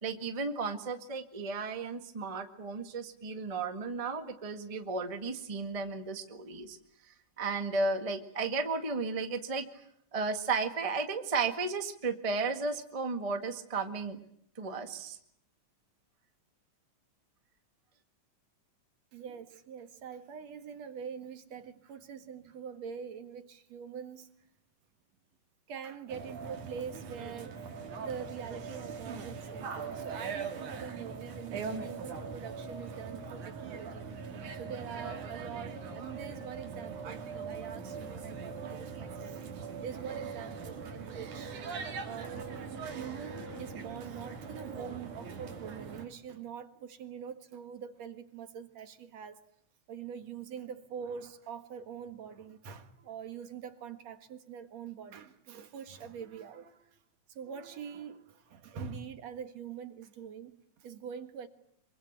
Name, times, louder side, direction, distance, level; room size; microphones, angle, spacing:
voice 1, 0.0-6.8 7.4-9.7 10.1-14.2 14.5-15.2, right 4 dB, 15° right, 1.3 m, -34 dB
voice 2, 19.1-24.3 25.7-34.0 34.5-41.6 42.0-49.4 49.9-57.0 57.3-61.5, right 7 dB, 65° right, 2.8 m, -44 dB
sound 1, 26.1-46.1, right 5 dB, 85° right, 3.9 m, -41 dB
25.0 x 24.0 x 8.8 m
omnidirectional pair, 3.4 m